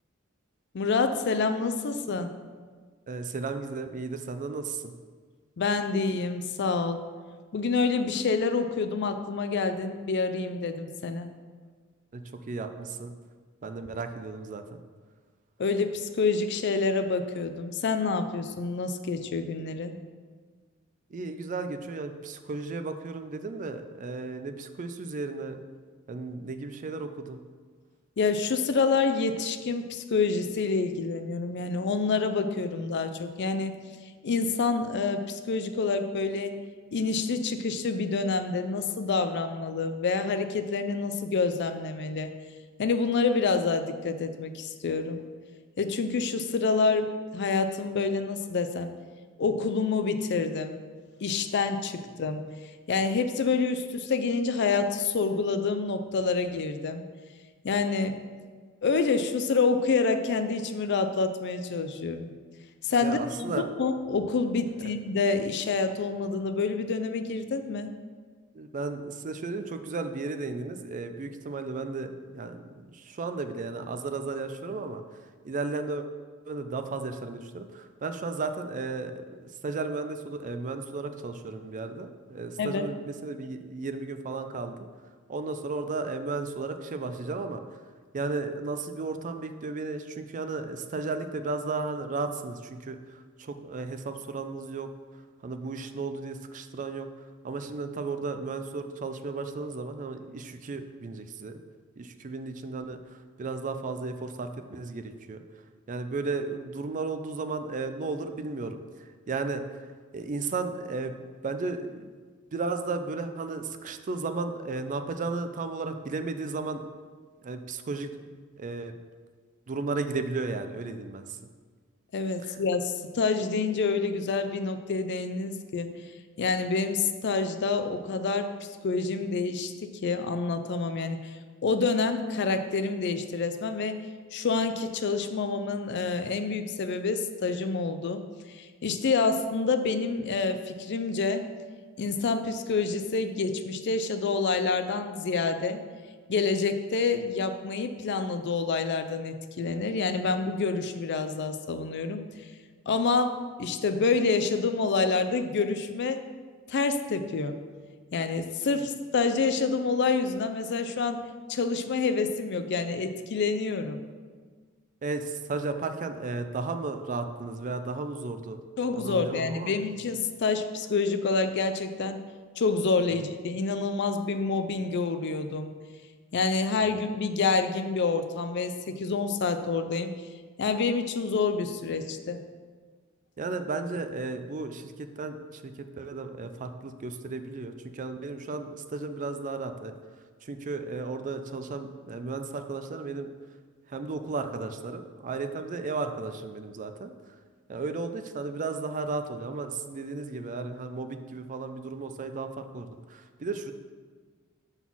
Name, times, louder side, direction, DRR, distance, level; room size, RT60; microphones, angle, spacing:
voice 1, 0.7-2.3 5.6-7.0 7.5-11.3 15.6-20.0 28.2-33.7 34.2-36.6 36.9-42.3 42.8-45.2 45.8-48.9 49.4-50.8 51.2-52.4 52.9-57.0 57.6-58.2 58.8-62.3 62.8-63.2 63.5-67.9 82.6-82.8 122.1-125.9 126.4-128.5 128.8-131.2 131.6-134.0 134.3-141.5 142.0-145.8 146.3-152.2 152.9-156.2 156.7-157.6 158.1-164.0 168.8-172.2 172.6-175.7 176.3-180.1 180.6-182.4, left 4 dB, 55° left, 9 dB, 0.4 m, -27 dB
voice 2, 3.1-4.9 12.1-13.1 13.6-14.8 21.1-25.6 26.1-27.4 63.0-63.7 64.8-64.9 68.5-75.0 75.4-76.1 76.5-84.8 85.3-87.6 88.1-94.9 95.4-97.1 97.4-101.6 102.0-103.0 103.4-105.4 105.9-108.8 109.3-109.6 110.1-111.2 111.4-112.2 112.5-116.8 117.4-118.1 118.6-119.0 119.7-121.3 122.4-122.5 158.8-158.9 165.0-168.6 168.9-169.7 173.1-173.2 176.8-177.0 183.4-189.9 190.4-193.3 193.9-197.1 197.7-203.7, right 3 dB, 40° right, 8 dB, 0.4 m, -34 dB
5.5 x 4.0 x 6.0 m, 1.5 s
head